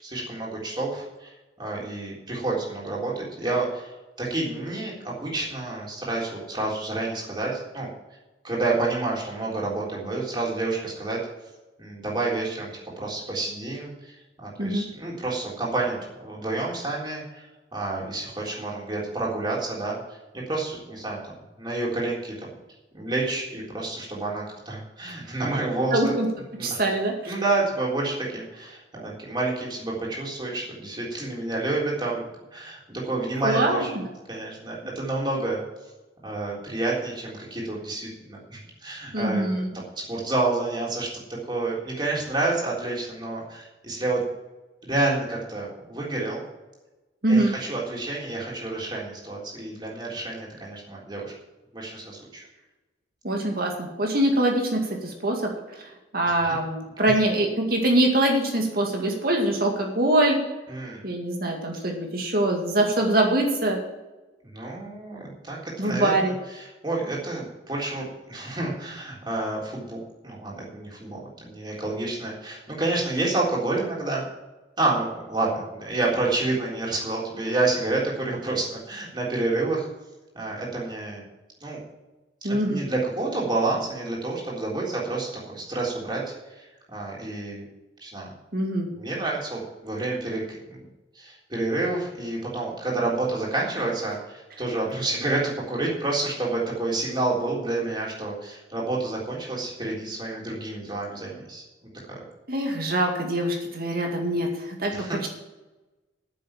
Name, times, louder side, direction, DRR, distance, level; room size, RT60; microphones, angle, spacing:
voice 1, 0.0-3.9 4.2-7.9 8.4-11.2 11.8-17.5 17.7-20.0 20.3-21.2 21.6-22.3 22.9-26.2 26.6-26.8 27.3-32.2 32.5-35.6 36.2-39.6 40.1-44.2 44.8-46.4 47.3-51.3 51.7-52.4 60.7-61.0 64.4-70.0 70.2-74.2 74.8-79.9 80.3-81.2 81.6-81.8 82.4-87.6 88.0-88.3 88.9-90.8 91.1-101.6 102.1-102.2 104.9-105.2, right 2 dB, 25° right, -4 dB, 3.8 m, -29 dB
voice 2, 25.9-26.3 26.6-27.3 33.4-33.8 39.1-39.7 47.2-47.5 53.2-55.5 56.1-60.4 61.0-63.8 65.8-66.3 82.4-82.8 88.5-88.9 102.5-105.3, right 1 dB, 55° right, 1 dB, 2.1 m, -23 dB
9.4 x 7.7 x 8.9 m, 1.1 s
head